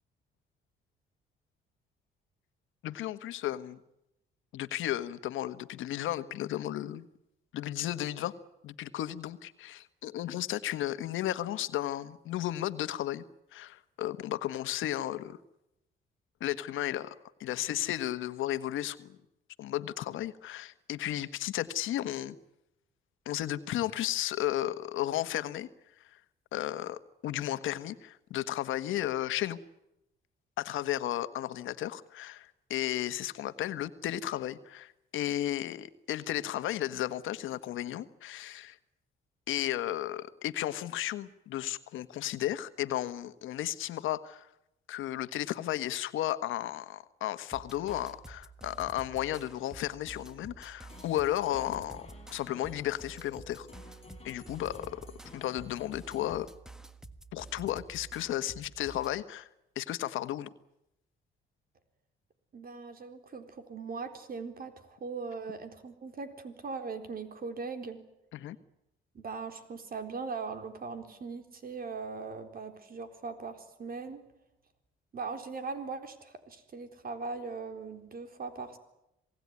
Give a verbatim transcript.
De plus en plus, hem, depuis, heu, notamment, heu, depuis deux mille vingt, depuis notamment le deux mille dix-neuf-deux mille vingt, depuis le covid donc, on on constate une, une émergence d'un nouveau mode de travail. Heu, bon, bah, comme on le sait, hein, le l'être humain, il a il a cessé de de voir évoluer son son mode de travail et puis petit à petit, on on s'est de plus en plus, heu, renfermé, heu, ou du moins permis de travailler, heu, chez nous, à travers, heu, un ordinateur et c'est ce qu'on appelle le télétravail et et le télétravail, il a des avantages, des inconvénients et heu et puis en fonction de ce qu'on considère et ben, on on estimera que le télétravail est soit un un fardeau, un un un moyen de nous renfermer sur nous-mêmes ou alors un simplement une liberté supplémentaire et du coup, bah, heu, je me permets de te demander toi, heu, pour toi, qu'est-ce que ça signifie le télétravail? Est-ce que c'est un fardeau ou non? Ben, j'avoue que pour moi qui aime pas trop euh, être en contact tout le temps avec mes collègues, Mmh mh. ben, je trouve ça bien d'avoir l'opportunité euh, bah, plusieurs fois par semaine. Bah, en général, moi, je, tra- je télétravaille euh, deux fois par semaine.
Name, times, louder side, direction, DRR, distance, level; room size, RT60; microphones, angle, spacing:
voice 1, 2.8-3.8 4.5-7.1 7.5-8.3 8.6-13.2 13.5-15.4 16.4-17.1 17.4-19.1 19.6-22.3 23.2-25.7 26.5-29.6 30.6-38.8 39.5-44.5 44.9-53.7 54.2-55.0 55.3-56.5 57.3-59.5 59.7-60.5 68.3-68.6, left 13 dB, 85° left, 12 dB, 1.4 m, -34 dB
sound 1, 47.5-59.2, right 3 dB, 5° right, 1.6 m, -50 dB
sound 2, 50.9-56.5, left 3 dB, 30° left, 5.8 m, -54 dB
voice 2, 62.5-68.0 69.1-74.2 75.1-78.8, right 4 dB, 50° right, 8 dB, 4.0 m, -40 dB
27.5 x 18.5 x 9.7 m, 0.87 s
cardioid pair, 90°, 20 cm